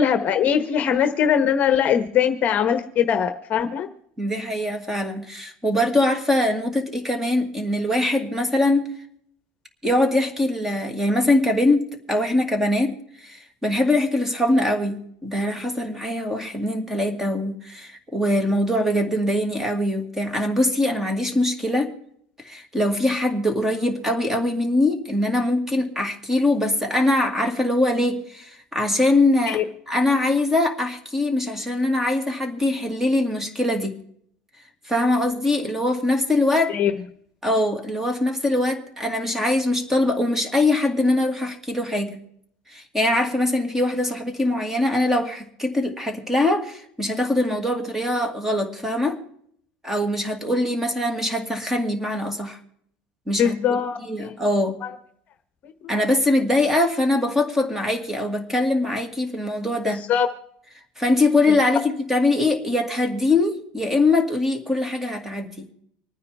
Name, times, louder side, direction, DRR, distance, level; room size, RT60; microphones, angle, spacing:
voice 1, 0.0-3.9 29.5-29.6 36.7-36.9 53.4-54.3 54.8-54.9 59.9-60.3, left 8 dB, 40° left, 9 dB, 1.1 m, -21 dB
voice 2, 4.2-8.9 9.8-21.9 22.4-33.9 34.8-36.7 37.4-42.2 42.7-49.2 49.8-52.6 53.3-54.7 55.9-60.0 61.0-65.7, left 1 dB, 5° right, 6 dB, 2.1 m, -22 dB
26.0 x 9.6 x 3.5 m, 0.68 s
cardioid pair, 145°, 5 cm